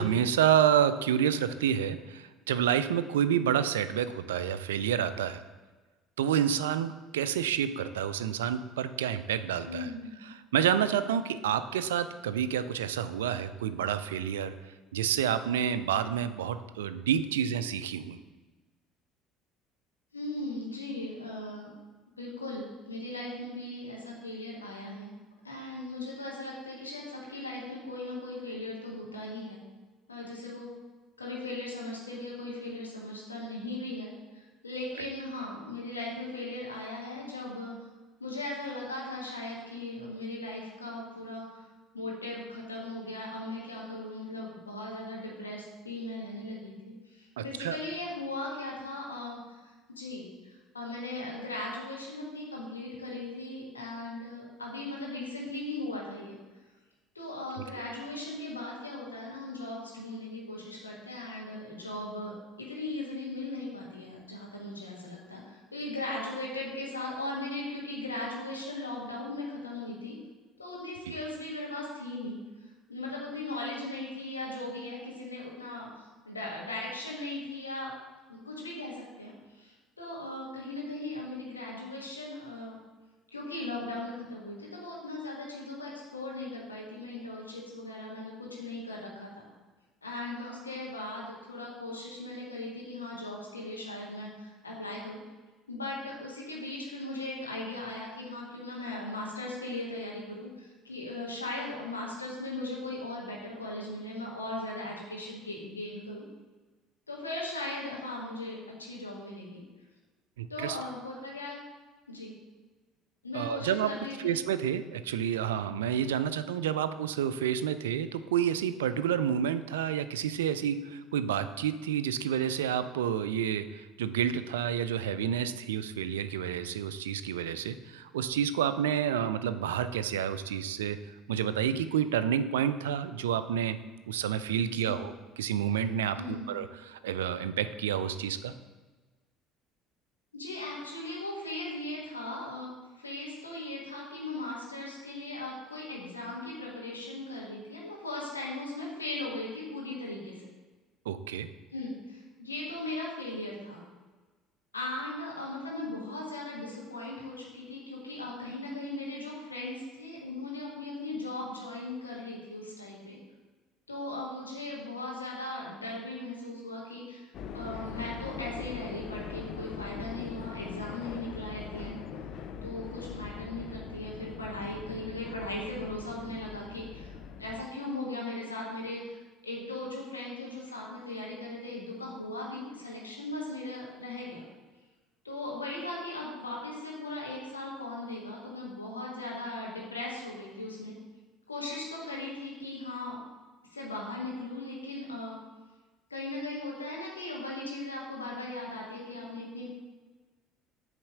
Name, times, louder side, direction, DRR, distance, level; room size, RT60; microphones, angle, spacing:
voice 1, 0.0-5.4 6.2-9.9 10.2-14.5 14.9-18.2 35.0-35.1 47.4-47.8 71.1-71.2 110.4-110.8 113.3-113.9 114.2-131.0 131.3-133.8 134.1-138.5 151.1-151.5, right 9 dB, 75° right, 13 dB, 0.3 m, -29 dB
voice 2, 9.6-10.1 20.1-21.7 22.2-25.1 25.4-29.6 30.1-30.7 31.2-37.7 38.2-41.7 41.9-56.4 57.1-62.3 62.6-70.2 70.6-72.4 72.9-75.9 76.2-77.9 78.3-82.8 83.3-89.3 90.0-95.2 95.7-106.2 107.1-109.6 110.5-111.6 112.1-112.3 113.2-114.3 134.6-135.0 136.1-136.5 140.3-150.4 151.7-153.8 154.7-163.2 163.9-167.3 167.5-172.0 172.6-184.4 185.2-190.9 191.5-193.2 193.7-195.4 196.1-199.7, left 2 dB, 85° left, -2 dB, 1.4 m, -38 dB
sound 1, 167.3-177.7, left 7 dB, 50° left, 0.4 m, -42 dB
8.5 x 3.3 x 6.4 m, 1.3 s
figure-of-eight pair, 55°, 0 cm